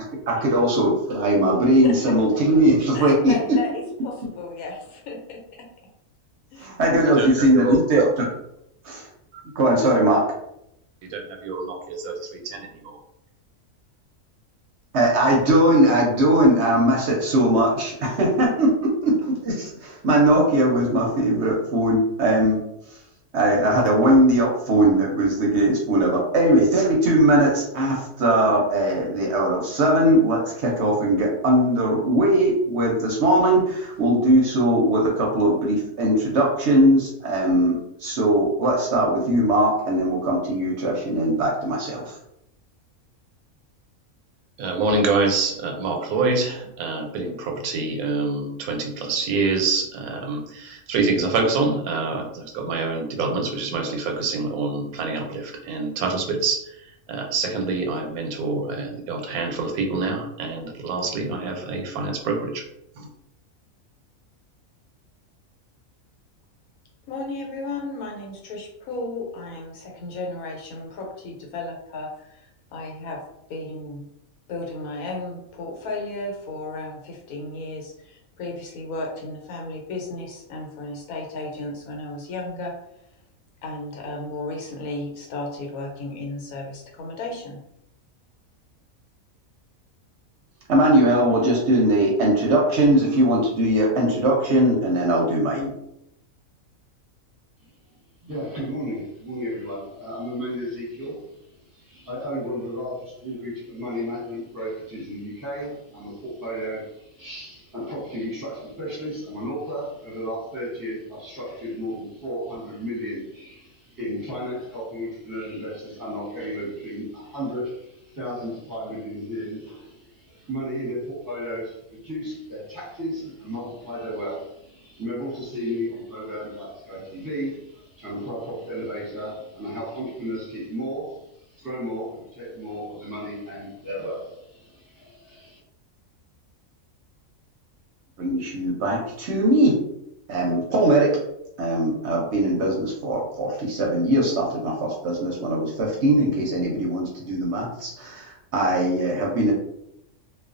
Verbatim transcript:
I could also fry my brain simultaneously. That is possible, yes. I don't know if you've seen the detail. Go on, sorry, Mark. You don't have your Nokia thirty-three ten anymore? Uh, I don't, I don't. I miss it so much. My Nokia was my favourite phone. Um, I, I had a windy-up phone that was the greatest phone ever. Anyway, thirty-two minutes after uh, the hour of seven, let's kick off and get underway with this morning. We'll do so with a couple of brief introductions. Um, so let's start with you, Mark, and then we'll come to you, Trish, and then back to myself. Uh, morning, guys. Uh, Mark Lloyd, uh, been in property um, twenty plus years. Um, Three things I focus on. Uh, I've got my own developments, which is mostly focusing on planning uplift and title splits. Uh, secondly, I mentor a handful of people now. And lastly, I have a finance brokerage. Morning, everyone. My name's Trish Poole. I'm second generation property developer. I have been building my own portfolio for around fifteen years. Previously worked in the family business and for an estate agents when I was younger, and um, more recently started working in serviced accommodation. Emmanuel, we're just doing the introductions. If you want to do your introduction, and then I'll do mine. Yeah, good morning. Good morning, everyone. Uh, I'm Emmanuel Ezekiel. I own one of the largest individual money management brokerages in the U K. I'm a portfolio and property construction specialist. I'm an author. Over the last thirty years, I've structured more than four hundred million in finance, helping entrepreneurs and investors unlock anywhere between one hundred thousand to five million money in their portfolios, reduce their taxes and multiply their wealth. You may also see me on programs like Sky T V, Channel five Profit Elevator, and I help entrepreneurs keep more, grow more, protect more of their money and their wealth. Brings you back to me. Um, Paul Merrick. Um, I've been in business for forty-seven years, started my first business when I was fifteen, in case anybody wants to do the maths. I uh, have been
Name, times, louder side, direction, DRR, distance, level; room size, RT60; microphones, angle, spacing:
voice 1, 0.3-3.3 6.6-8.1 8.8-9.0 9.6-10.2 14.9-18.7 19.0-22.6 23.3-42.2 90.7-95.7 138.2-139.7 140.3-141.1 141.6-149.5, right 1 dB, 65° right, -2 dB, 0.8 m, -20 dB
voice 2, 1.8-2.2 2.9-5.7 6.5-6.7 67.1-73.2 73.5-74.1 74.5-82.7 83.6-87.6, left 2 dB, 85° left, 0 dB, 1.1 m, -34 dB
voice 3, 7.2-8.0 9.3-9.4 11.0-13.0 44.6-62.6 63.0-63.1, right 3 dB, 90° right, 2 dB, 1.0 m, -26 dB
voice 4, 98.2-135.6, equal, 15° right, -6 dB, 0.8 m, -33 dB
2.4 x 2.2 x 2.4 m, 0.79 s
omnidirectional pair, 1.5 m